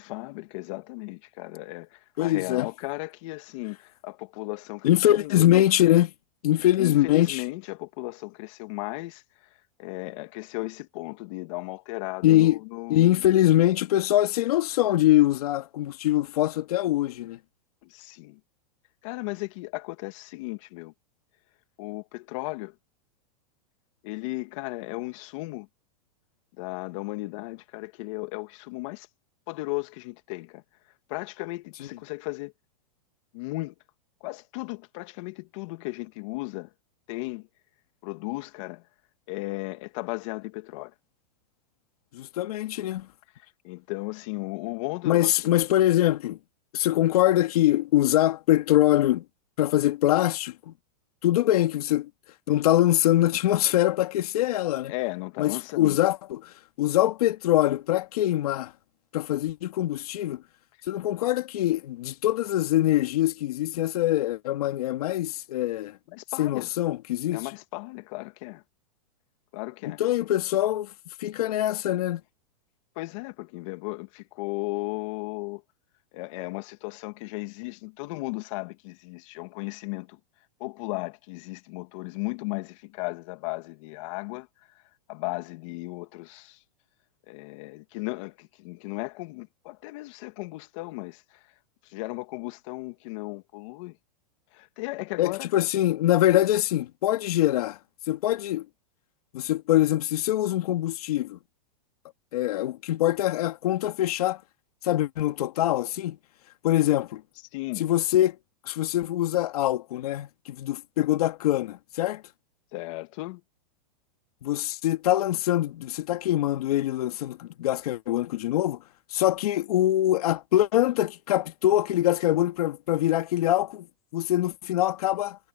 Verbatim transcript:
Fábrica, exatamente, cara. É, a Pois é. real, cara, que assim, a população cresceu muito. Infelizmente, né? Infelizmente. Infelizmente, a população cresceu mais, é, cresceu a esse ponto de dar uma alterada E, no, e no... infelizmente o pessoal é sem noção de usar combustível fóssil até hoje, né? Sim. Cara, mas é que acontece o seguinte, meu. O petróleo, ele, cara, é um insumo da, da humanidade, cara, que ele é, é o insumo mais poderoso que a gente tem, cara. Praticamente você Sim. consegue fazer muito, quase tudo, praticamente tudo que a gente usa, tem, produz, cara, é, é tá baseado em petróleo. Justamente, né? Então, assim, o, o bom do Mas, nosso... mas, por exemplo, você concorda que usar petróleo para fazer plástico, tudo bem que você não está lançando na atmosfera para aquecer ela, né? É, não tá Mas lançando. usar, usar o petróleo para queimar, para fazer de combustível, você não concorda que de todas as energias que existem, essa é, é uma, é mais é, Mas sem palha, noção que é existe? mais palha, claro que é. Claro que é. Então aí o pessoal fica nessa, né? Pois é, porque inve- ficou. É, é uma situação que já existe, todo mundo sabe que existe, é um conhecimento popular que existem motores muito mais eficazes à base de água, à base de outros. É, que, não, que, que que não é. com- Até mesmo ser combustão, mas gera uma combustão que não polui. Tem- é que É que, agora. tipo assim, na verdade é assim, pode gerar. Você pode, você, por exemplo, se você usa um combustível, é, o que importa é a conta fechar, sabe, no total, assim. Por exemplo, se Sim, você, se você usa álcool, né, que do- pegou da cana, certo? certo? Você está lançando, você está queimando ele, lançando gás carbônico de novo, só que o, a planta que captou aquele gás carbônico para virar aquele álcool, você no final acaba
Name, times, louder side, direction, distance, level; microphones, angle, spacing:
voice 1, 0.0-5.6 6.8-9.2 9.8-13.2 17.8-18.4 19.0-20.9 21.8-22.7 24.0-25.7 26.6-29.1 29.5-30.6 31.1-32.5 33.3-33.7 34.2-36.7 37.1-37.5 38.0-38.8 39.3-40.9 43.6-45.5 54.9-56.0 66.1-66.7 67.3-68.6 69.5-70.0 73.0-75.6 76.1-80.2 80.6-84.5 85.1-86.6 87.3-91.4 91.8-93.9 94.5-95.5 107.5-107.9 112.7-113.4, left 23 dB, 55° left, 2.4 m, -35 dB
voice 2, 2.2-2.7 4.8-6.1 6.4-7.4 12.2-12.6 12.9-17.4 31.8-31.9 42.1-43.1 45.0-46.4 46.7-49.2 49.6-50.7 51.2-52.1 52.5-54.9 55.4-56.5 56.8-58.7 59.1-60.4 60.9-65.9 66.4-67.5 69.8-70.9 71.2-72.2 95.2-97.8 98.1-98.6 99.3-101.4 102.3-104.4 104.8-106.2 106.6-107.2 107.8-108.4 108.7-110.3 110.6-112.2 114.4-118.8 119.1-123.9 124.1-125.4, left 14 dB, 70° left, 2.3 m, -23 dB
supercardioid pair, 140°, 20 cm